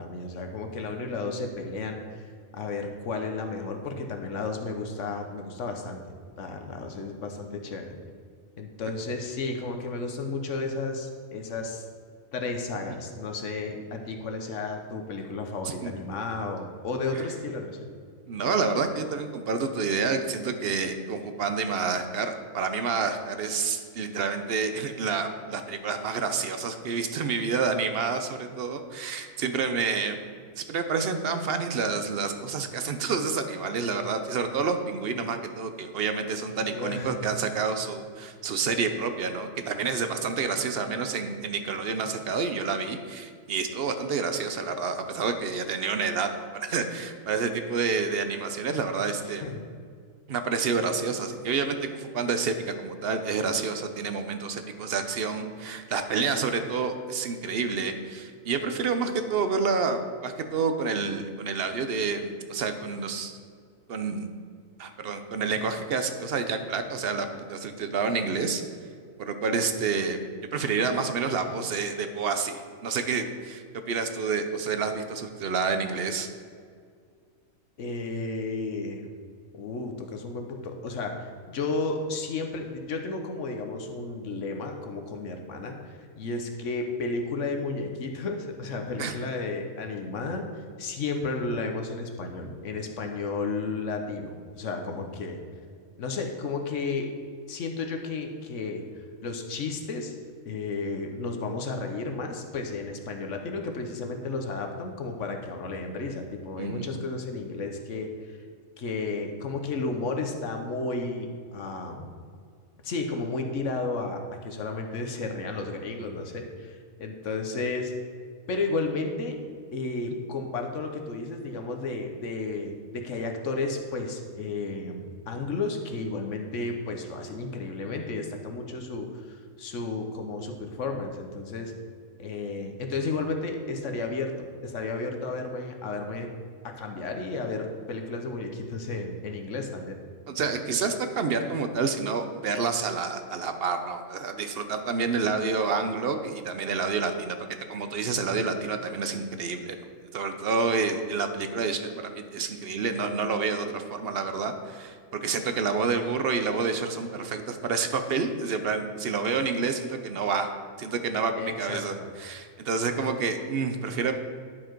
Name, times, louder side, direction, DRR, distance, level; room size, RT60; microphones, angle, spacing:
voice 1, 0.0-2.0 2.5-7.9 8.6-11.9 12.3-17.8 36.7-37.1 49.4-49.6 77.8-79.1 79.6-90.5 90.8-95.4 96.0-97.1 97.5-98.8 99.2-100.1 100.5-108.4 108.8-112.1 112.8-117.9 118.5-119.4 119.7-131.7 132.2-136.3 136.6-140.0 161.4-162.1, left 3 dB, 65° left, 4 dB, 1.1 m, -33 dB
voice 2, 18.3-30.2 30.6-49.5 50.3-63.4 63.9-64.3 64.8-68.6 69.2-70.2 70.5-76.3 89.0-89.1 106.6-106.9 140.3-147.4 147.7-149.8 150.1-160.5 160.8-164.1, right 5 dB, 55° right, 8 dB, 0.7 m, -29 dB
10.5 x 4.7 x 4.5 m, 2.1 s
omnidirectional pair, 1.4 m